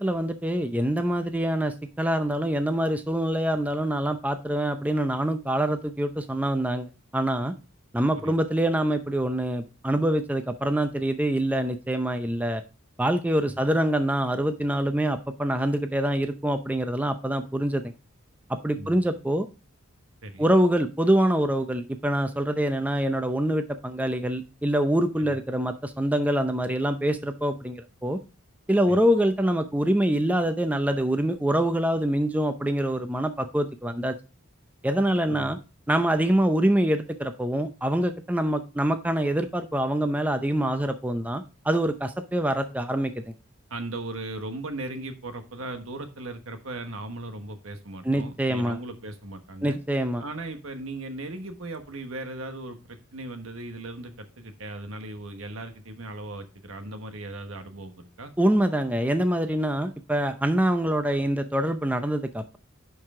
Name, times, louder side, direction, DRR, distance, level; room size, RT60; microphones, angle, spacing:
voice 1, 0.0-7.5 7.9-12.6 13.0-17.9 18.5-19.5 20.4-28.2 28.7-34.2 34.8-35.6 35.9-43.3 48.0-48.8 49.6-50.2 58.4-62.6, right 1 dB, 5° right, 8 dB, 0.5 m, -25 dB
voice 2, 18.7-19.1 20.2-20.5 25.2-25.4 28.9-29.0 35.3-35.6 43.7-49.8 50.2-58.7, right 2 dB, 75° right, 7 dB, 1.3 m, -38 dB
10.5 x 4.7 x 3.6 m, 0.31 s
head